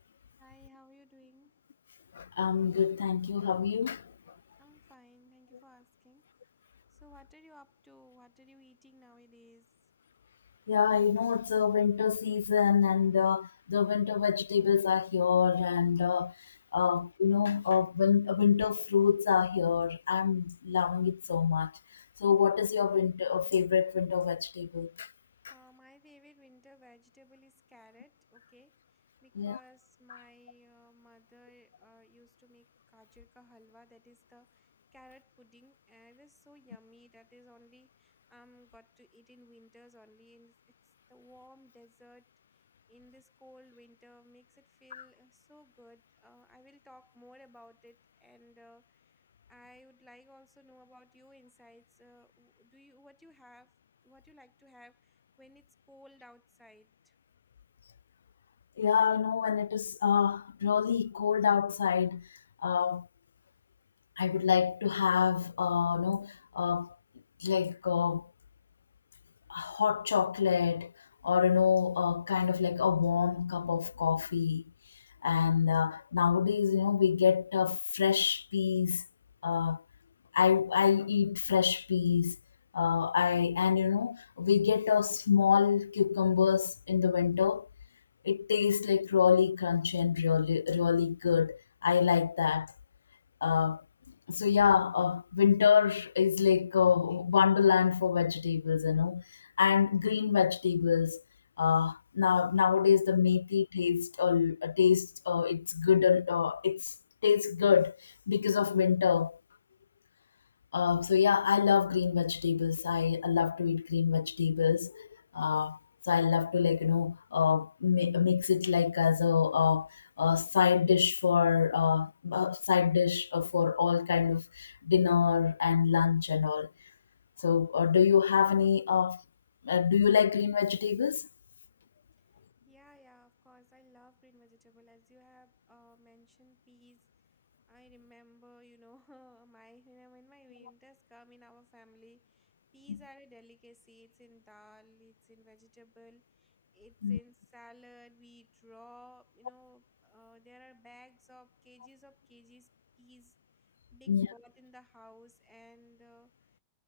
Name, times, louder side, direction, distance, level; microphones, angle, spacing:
voice 1, 0.4-1.5 4.6-6.2 6.9-9.7 25.5-28.8 29.2-40.5 41.1-42.3 42.5-49.0 49.5-53.7 54.0-57.2 132.7-137.1 137.7-152.7 153.0-153.3 153.9-156.3, left 1 dB, 5° left, 4.4 m, -59 dB
voice 2, 2.1-4.1 10.7-25.1 25.4-25.5 29.4-29.6 44.9-45.0 58.8-63.1 64.2-67.0 67.4-68.3 69.5-70.9 71.2-74.6 75.2-79.0 79.4-79.8 80.3-82.4 82.7-87.7 88.2-92.7 93.4-93.8 94.3-101.2 101.6-106.9 107.2-109.4 110.7-115.1 115.3-115.8 116.0-126.7 127.4-129.2 129.6-131.3 142.9-143.0 147.0-147.2 154.1-154.3, left 8 dB, 70° left, 0.4 m, -27 dB
figure-of-eight pair, 90°, 0 cm